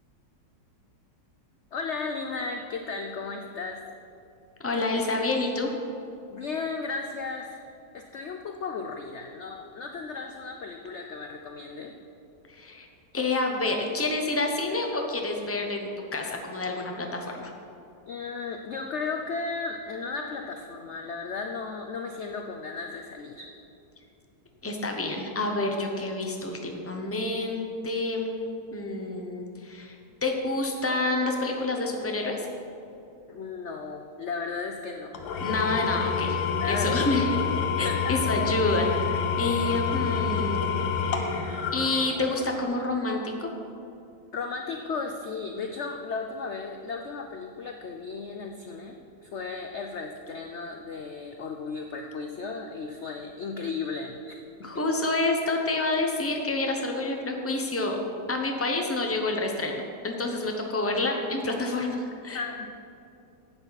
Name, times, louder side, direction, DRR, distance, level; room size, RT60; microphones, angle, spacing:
voice 1, 1.7-3.8 6.3-7.6 7.9-11.9 18.1-23.5 33.3-35.2 36.6-36.9 37.8-38.1 44.3-49.0 49.2-54.7 62.3-62.7, left 4 dB, 90° left, 4 dB, 0.6 m, -35 dB
voice 2, 4.6-5.7 12.5-12.9 13.1-17.5 24.6-28.3 28.7-29.9 30.2-32.4 35.4-36.4 36.6-37.4 37.8-40.6 41.7-43.5 54.6-58.0 58.3-62.4, left 2 dB, 20° left, 2 dB, 0.4 m, -28 dB
Engine / Tools, 35.1-42.6, left 6 dB, 70° left, 1.4 m, -28 dB
10.5 x 8.9 x 4.0 m, 2.7 s
omnidirectional pair, 1.9 m